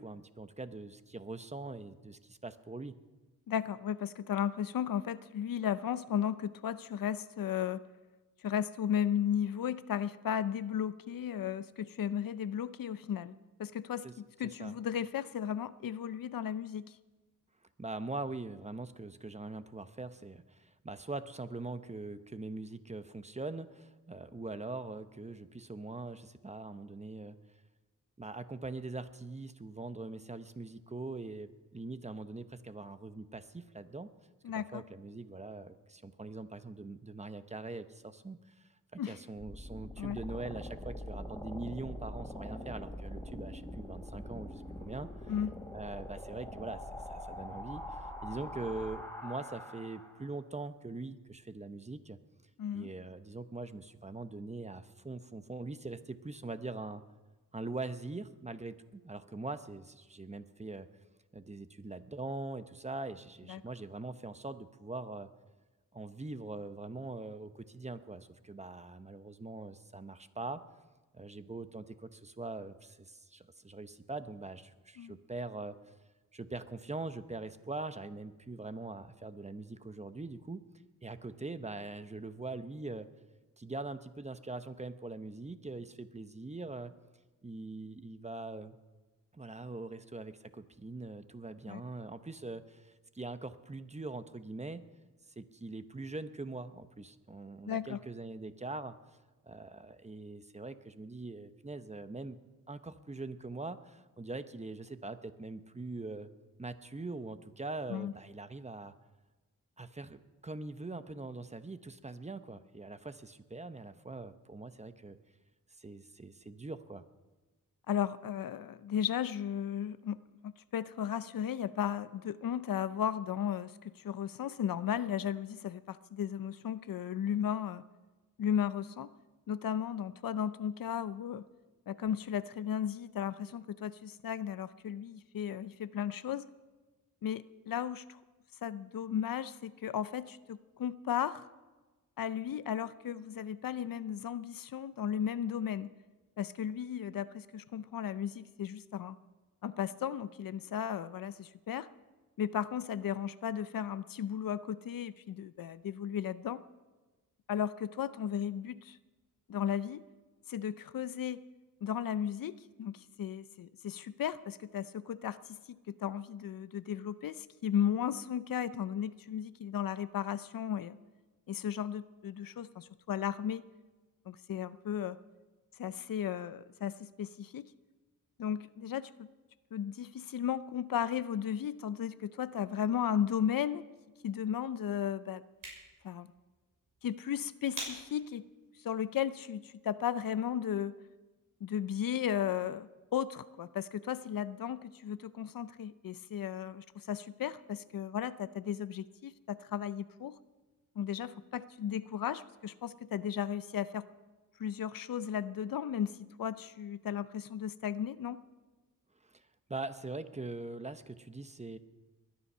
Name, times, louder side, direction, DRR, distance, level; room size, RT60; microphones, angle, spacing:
voice 1, 0.0-2.9 14.0-14.1 14.6-14.8 17.8-27.4 28.2-34.1 34.6-45.3 45.7-52.2 52.7-57.0 57.5-60.9 61.3-65.3 65.9-70.6 71.1-75.9 76.3-80.6 81.0-83.1 83.6-86.9 87.4-88.8 89.3-94.8 95.4-99.0 99.4-102.4 102.7-106.3 106.6-108.9 109.8-115.2 115.8-117.0 209.2-211.8, right 3 dB, 20° right, 11 dB, 0.8 m, -42 dB
voice 2, 3.5-7.8 8.4-13.3 13.6-14.1 14.4-16.9 34.4-34.8 39.0-39.2 40.0-40.2 45.3-45.6 52.6-52.9 63.5-63.6 75.0-75.2 91.7-91.8 97.6-98.0 107.9-108.1 117.9-127.8 128.4-129.1 129.5-131.4 131.9-136.5 137.2-138.2 138.6-141.5 142.2-145.9 146.4-149.2 149.6-151.9 152.4-156.6 157.5-159.0 159.5-160.0 160.5-161.4 161.8-171.0 171.5-173.7 174.3-175.2 175.8-177.7 178.4-179.3 179.7-183.8 184.2-185.4 186.0-186.3 187.0-188.4 188.8-191.0 191.6-200.4 201.0-204.1 204.6-208.4, left 9 dB, 90° left, 15 dB, 0.6 m, -35 dB
sound 1, 39.4-50.3, left 1 dB, 5° left, 2.7 m, -44 dB
sound 2, 185.4-190.4, right 2 dB, 80° right, 6.6 m, -49 dB
21.5 x 10.0 x 5.5 m, 1.2 s
wide cardioid pair, 90°, 33 cm